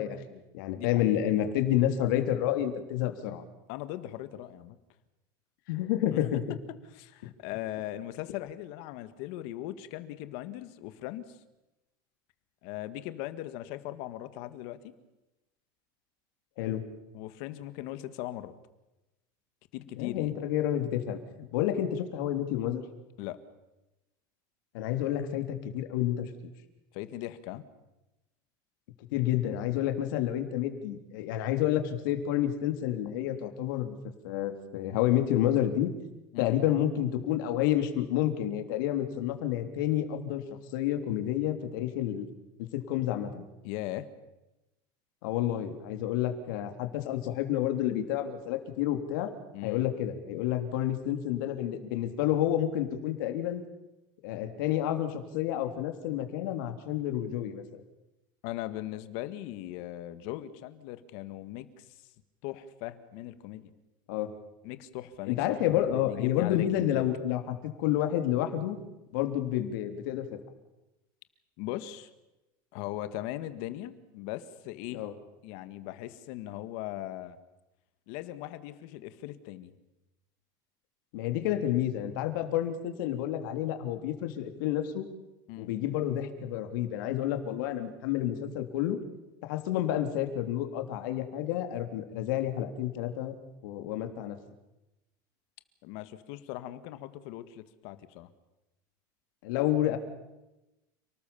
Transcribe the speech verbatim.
يا اخي، يعني دي فاهم، حقيقة. لما بتدي الناس حريه الراي انت بتزهق بسرعه. انا ضد حرية الرأي عامة. آه، المسلسل الوحيد اللي انا عملت له ريواتش كان بيكي بلايندرز وفريندز. آه، بيكي بلايندرز انا شايفه اربع مرات لحد دلوقتي، حلو. وفريندز ممكن نقول ست سبع مرات، كتير كتير يعني انت يعني. راجل راجل بتفهم. بقول لك، انت شفت هواي ميت يور ماذر؟ لا. انا عايز اقول لك فايتك كتير قوي ان انت ما شفتوش. فايتني ضحك ها. كتير جدا. عايز اقول لك مثلا لو انت مدي، يعني عايز اقول لك شخصيه بارني ستينسون اللي هي تعتبر في في, في هاو اي ميت يور ماذر دي، تقريبا مم. ممكن تكون، او هي مش ممكن، هي تقريبا متصنفه ان هي تاني افضل شخصيه كوميديه في تاريخ ال- السيت كومز عامه. ياه. اه والله عايز اقول لك، آه، حتى اسال صاحبنا برضه اللي بيتابع مسلسلات كتير وبتاع، هيقول لك كده، هيقول لك بارني ستينسون ده، انا بالن- بالنسبه له هو ممكن تكون تقريبا آه، تاني اعظم شخصيه، او في نفس المكانه مع تشاندلر وجوي مثلا. انا بالنسبه لي آه، جوي تشاندلر كانوا ميكس تحفه من الكوميديا. اه. ميكس تحفه، انت ميكس عارف، هي تحفه، برضه اه هي بيجيبني برضه على الميزه رجلي ان لو ضحك. لو حطيت كل واحد لوحده برضه ب... ب... بتقدر تضحك. بص، هو تمام الدنيا، بس ايه اه. يعني، بحس ان هو لازم واحد يفرش الافيه للتاني. ما هي دي كانت الميزه. انت عارف بقى بارني ستينسون اللي بقول لك عليه، لا هو بيفرش الافيه لنفسه مم. وبيجيب برضه ضحك رهيب. انا عايز اقول لك والله انا محمل المسلسل كله، تحسبا بقى مسافر، نور قطع، اي حاجه، اروح رازع لي حلقتين ثلاثه وامتع نفسي. ما شفتوش بصراحه، ممكن احطه في الواتش ليست بتاعتي بصراحه. لو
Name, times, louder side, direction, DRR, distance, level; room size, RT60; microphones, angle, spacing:
voice 1, 0.0-3.4 5.7-6.4 16.6-16.8 20.0-22.8 24.7-26.5 29.1-34.0 34.2-35.9 36.4-40.4 40.7-42.3 42.7-43.4 45.2-49.3 49.6-53.6 54.2-57.6 64.1-64.3 65.3-68.8 69.1-70.2 74.9-75.1 81.1-85.1 85.6-89.0 89.4-93.3 93.6-94.4 99.4-100.0, left 12 dB, 80° left, 7 dB, 3.4 m, -29 dB
voice 2, 0.7-1.2 3.7-4.8 6.1-6.6 6.9-11.4 12.6-14.9 17.1-18.5 19.7-20.3 23.2-23.4 26.9-27.6 36.3-36.5 43.6-44.1 49.5-49.8 58.4-62.0 62.4-63.7 64.6-66.9 71.6-72.1 72.7-75.0 75.4-77.4 78.1-79.7 85.5-85.7 95.8-98.3, left 14 dB, 60° left, 12 dB, 2.0 m, -39 dB
29.5 x 19.5 x 7.2 m, 0.99 s
cardioid pair, 160°, 11 cm